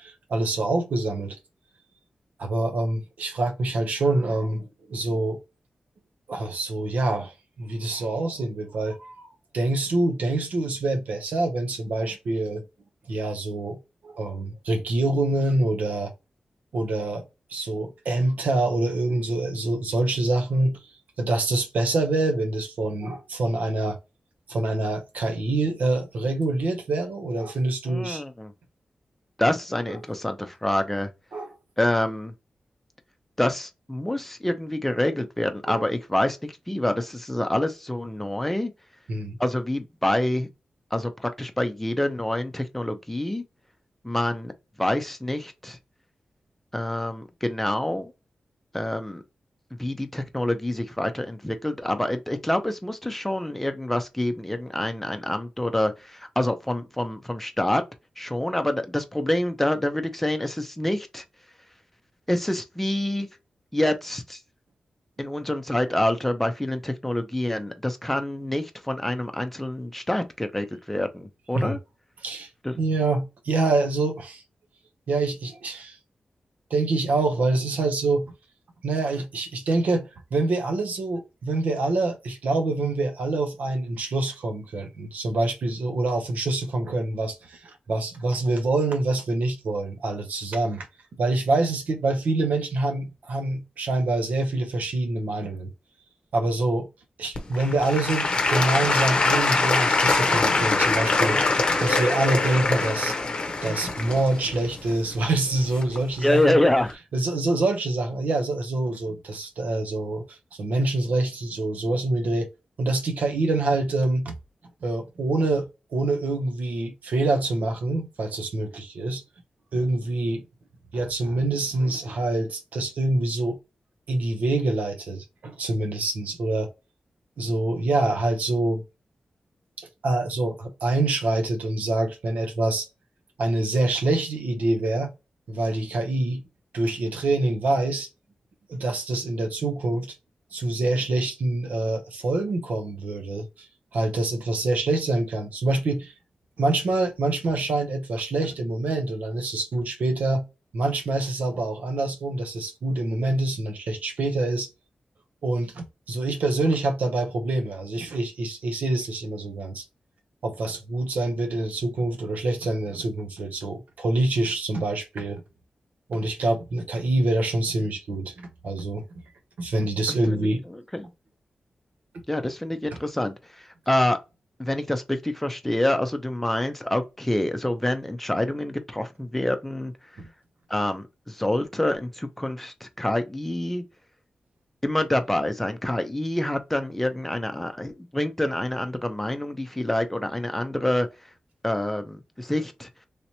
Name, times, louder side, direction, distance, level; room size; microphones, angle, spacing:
voice 1, 0.0-1.4 2.4-5.4 6.3-9.3 9.5-12.6 13.1-13.8 14.0-16.1 16.7-17.2 17.5-20.7 21.2-24.0 24.5-28.2 31.3-31.5 35.7-35.8 39.1-39.4 71.5-71.8 72.2-72.5 72.8-74.4 75.1-76.0 76.7-78.3 78.8-90.9 91.2-95.7 96.3-96.9 97.2-101.4 101.8-103.1 103.6-106.6 107.1-112.5 112.8-114.3 114.8-119.2 119.7-120.4 120.9-123.6 124.1-126.7 127.4-128.8 129.8-132.9 133.4-135.1 135.5-136.4 136.7-138.1 138.7-140.1 140.5-143.7 143.9-146.1 146.6-150.4 150.7-154.7 155.4-159.8 160.4-165.4 166.1-169.0 169.6-170.6 180.2-180.3, right 2 dB, 85° right, 0.8 m, -26 dB
voice 2, 27.9-28.5 29.4-31.1 31.8-32.3 33.4-38.7 39.4-40.5 40.9-43.4 44.0-44.5 44.8-45.8 46.7-48.1 48.7-49.2 49.8-57.8 58.2-61.2 62.3-63.3 63.7-64.4 65.2-71.8 72.6-72.7 106.2-107.0 170.3-171.1 172.3-174.2 174.6-179.9 180.7-183.8 184.8-191.1 191.6-192.9, left 1 dB, 5° left, 0.6 m, -26 dB
Applause / Crowd, 97.3-106.2 106.8-106.9, left 3 dB, 40° left, 0.8 m, -23 dB
3.2 x 2.9 x 2.8 m
wide cardioid pair, 125°, 3 cm